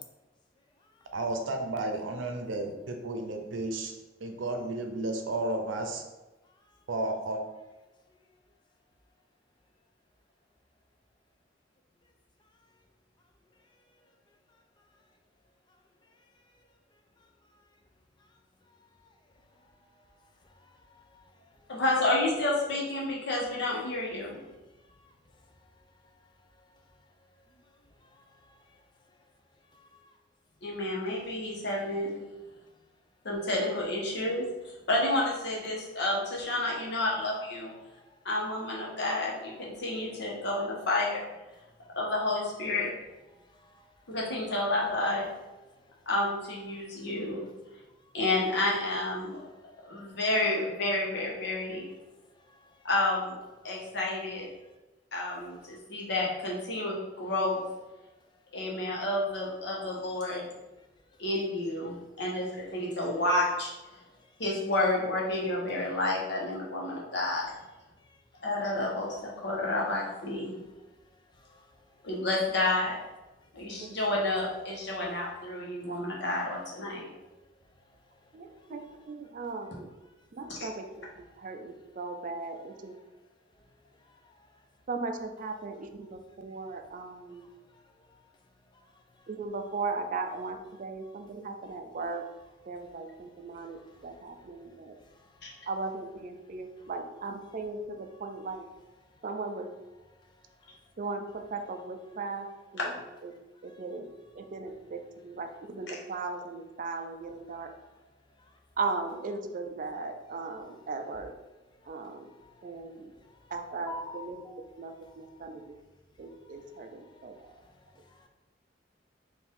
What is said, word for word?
I will start by honoring the people in the page. May God really bless all of us for Apostle, are you still speaking? Because we don't hear you. Amen. Maybe he's having some technical issues. But I do want to say this. Uh, Tashana, you know I love you. Um, woman of God, you continue to go in the fire of the Holy Spirit. Continue to allow God um, to use you. And I am very, very, very, very um, excited um, to see that continual growth, amen, of the of the Lord in you, and just continue to watch His word work in your very life. I am a woman of God. We bless God. You should join up. It's showing out through you, woman of God, on tonight. Um, my stomach hurt so bad. It's just so much has happened even before. Um, even before I got on today, something happened at work. There was like some demonic stuff happening, but I wasn't being fierce. Like I'm saying to the point, like someone was doing some type of witchcraft. You know, it, it didn't, it didn't stick to me. Like even the clouds in the sky were getting dark. Um, it was really bad um, at work. Um, and after I delivered this love with my stomach, it, it's hurting so bad.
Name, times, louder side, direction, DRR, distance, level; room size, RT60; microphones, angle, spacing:
voice 1, 1.1-3.9 4.2-6.0 6.9-7.4, right 2 dB, 90° right, 4 dB, 0.6 m, -32 dB
voice 2, 20.5-21.3 28.1-28.2 29.7-30.1 43.5-43.8 52.5-52.6 71.4-71.7 82.5-83.0 84.1-84.2 87.7-87.8 88.1-88.2 93.6-93.7 94.0-94.1 95.1-95.2 95.5-95.6 98.1-98.2 102.1-102.4 110.5-111.2 111.8-112.6 113.3-114.6 115.0-115.2 115.5-115.6 116.3-117.2 118.1-118.3, left 2 dB, 25° left, 4 dB, 0.5 m, -50 dB
voice 3, 21.7-24.4 30.6-32.2 33.2-37.7 38.2-41.2 42.0-42.9 44.1-45.3 46.1-47.5 48.1-49.4 49.9-51.9 52.8-53.4 53.6-54.5 55.1-57.6 58.5-60.5 61.2-63.7 64.4-67.5 68.4-70.6 72.0-73.0 73.5-77.1 80.5-80.6 102.8-102.9, left 2 dB, 65° left, -3 dB, 1.1 m, -30 dB
voice 4, 78.3-79.9 80.3-81.1 81.4-82.9 84.9-87.5 89.3-92.2 92.7-93.8 94.0-94.9 95.7-98.6 99.2-99.7 101.0-102.5 103.6-104.1 104.4-107.7 108.8-111.3 111.9-112.2 112.6-113.1 113.5-114.4 114.8-115.5 116.2-117.3, right 3 dB, 45° right, 5 dB, 0.4 m, -37 dB
4.4 x 2.6 x 3.6 m, 1.1 s
head